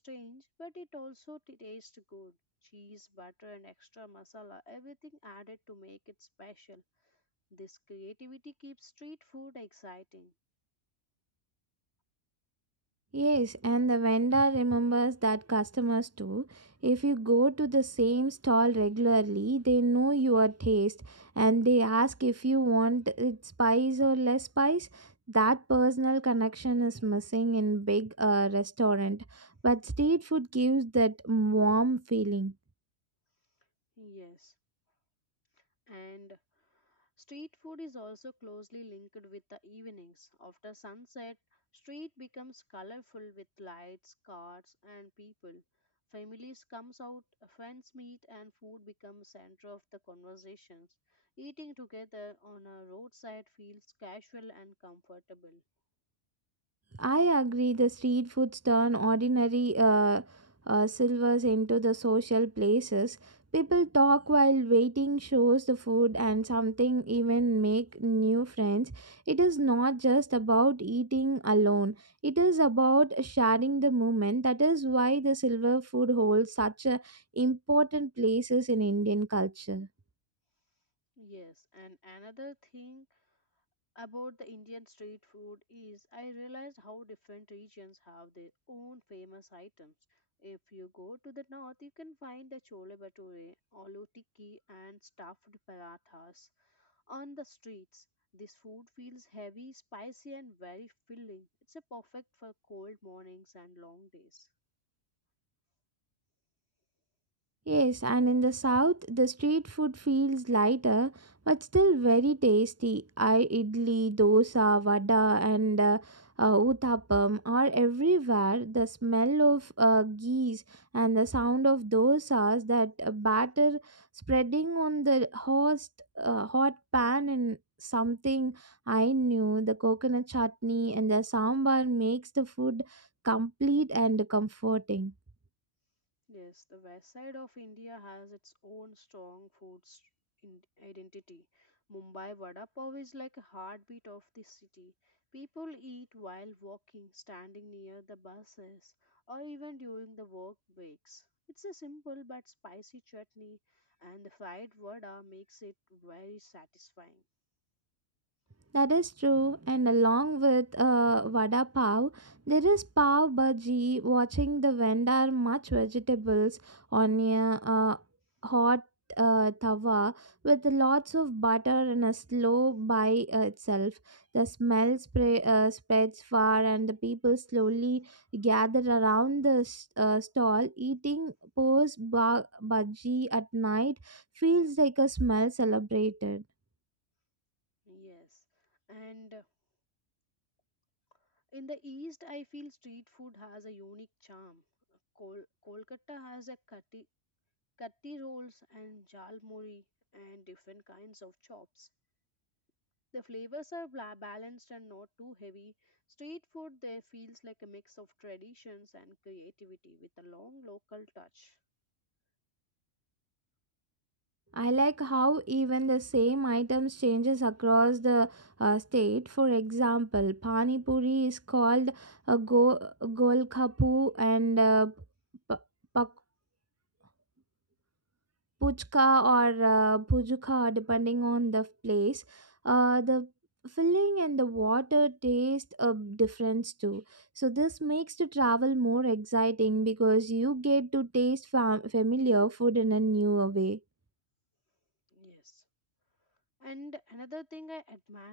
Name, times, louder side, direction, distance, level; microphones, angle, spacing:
voice 1, 0.0-2.4 2.6-7.2 7.5-10.3 33.4-33.7 34.0-34.6 35.5-45.6 46.1-55.6 80.7-80.9 81.2-83.4 83.9-98.1 98.3-104.5 136.3-140.1 140.4-151.3 151.5-157.2 187.9-189.5 191.5-194.6 195.1-197.1 197.8-199.8 200.1-201.9 203.1-211.6 245.1-245.7 246.6-248.3, left 1 dB, 60° left, 8.1 m, -48 dB
voice 2, 13.1-25.1 25.3-32.5 57.0-60.3 60.7-71.9 72.2-79.9 107.7-125.9 126.2-135.1 158.7-168.0 168.4-168.8 169.1-186.4 214.6-224.9 225.5-225.6 225.9-226.1 228.6-233.3 233.8-243.8, right 2 dB, 20° right, 0.5 m, -26 dB
omnidirectional pair, 1.2 m